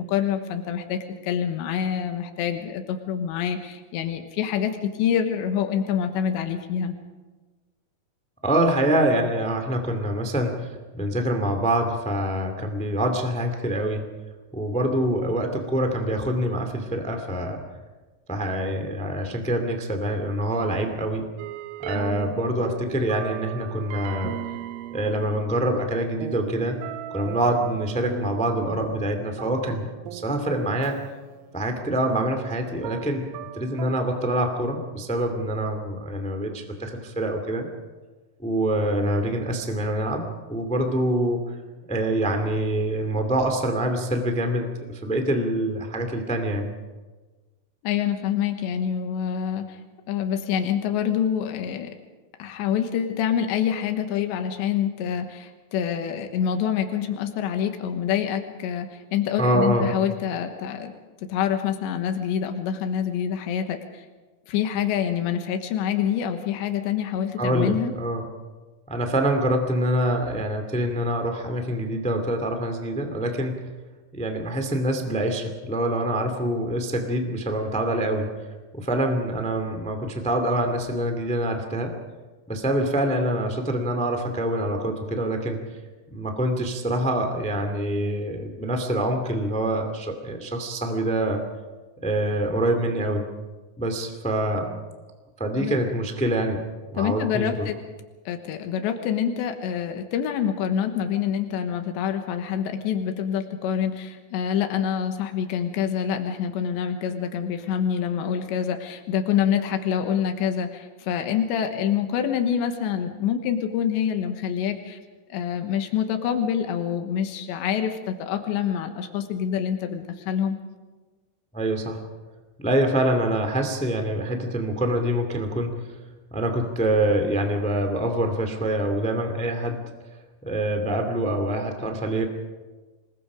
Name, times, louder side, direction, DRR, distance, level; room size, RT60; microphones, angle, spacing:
voice 1, 0.0-6.9 47.8-49.8 50.1-51.9 52.4-60.9 61.3-64.1 64.5-67.9 95.6-95.7 97.0-97.8 98.3-115.0 115.3-120.6, left 8 dB, 90° left, 6 dB, 3.5 m, -26 dB
voice 2, 8.4-14.1 14.5-17.6 18.3-21.3 21.8-24.4 24.9-26.8 27.1-31.0 31.5-37.7 38.4-41.4 41.9-46.7 59.4-59.9 67.4-68.3 68.9-73.7 74.1-78.3 78.7-82.0 82.5-85.6 86.1-91.4 92.0-93.2 93.8-94.8 95.4-96.6 96.9-97.7 121.5-122.0 122.6-126.0 126.3-129.8 130.4-132.2, right 1 dB, 5° left, 5 dB, 1.0 m, -25 dB
sound 1, 21.4-34.0, right 12 dB, 75° right, 2.3 m, -38 dB
27.0 x 21.0 x 5.1 m, 1.3 s
omnidirectional pair, 4.9 m